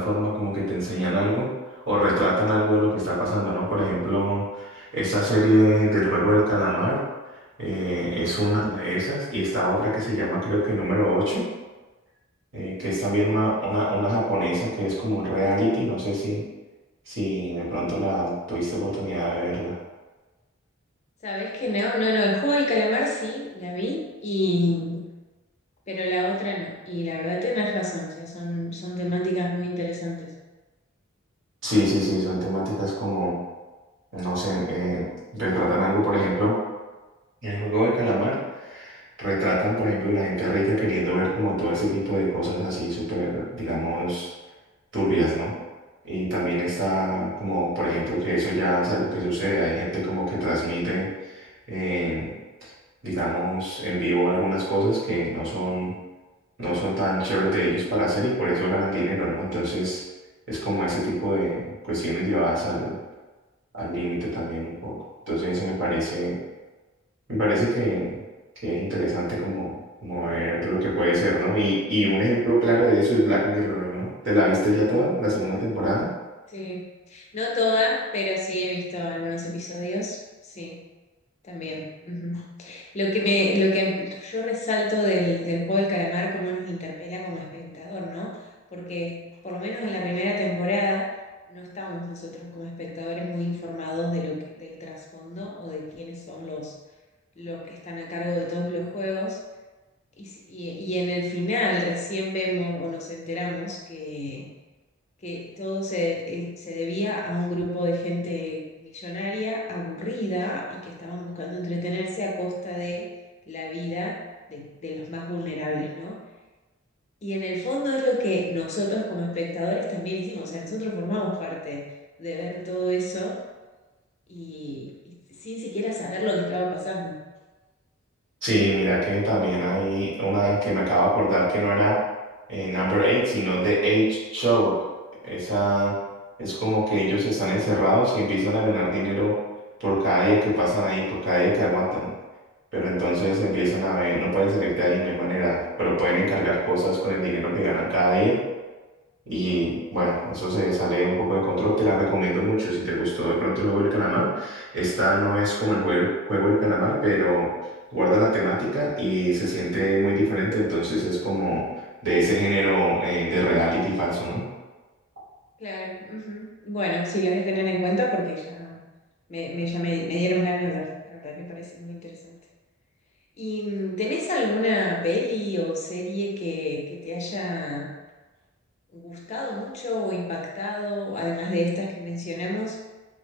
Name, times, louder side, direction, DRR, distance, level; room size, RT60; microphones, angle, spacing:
voice 1, 0.0-1.5 1.9-7.0 7.6-11.4 12.5-16.4 17.1-19.7 31.6-33.4 34.1-36.5 37.4-38.4 38.6-44.3 44.9-45.5 46.0-51.1 51.3-52.3 52.6-52.7 53.0-55.9 56.6-60.0 60.5-61.6 61.9-63.0 63.7-64.9 65.3-66.4 67.3-68.2 68.6-69.7 70.0-76.1 128.4-132.0 132.5-134.8 135.2-135.9 136.4-139.4 139.8-142.1 142.7-148.4 149.3-157.5 157.9-161.6 162.0-164.4, equal, 70° right, -8 dB, 1.3 m, -24 dB
voice 2, 8.5-8.8 13.2-13.5 21.2-25.0 25.9-30.3 75.4-75.7 76.5-76.8 77.1-80.2 80.6-80.8 81.4-88.4 88.7-91.1 91.5-96.7 97.4-99.4 100.2-104.5 105.2-113.1 113.5-114.2 114.5-116.2 117.2-121.8 122.2-123.4 124.3-127.2 137.2-137.8 165.6-168.8 169.3-172.4 173.4-177.9 178.9-182.8, left 1 dB, 35° left, -1 dB, 0.4 m, -28 dB
3.3 x 2.0 x 3.3 m, 1.2 s
head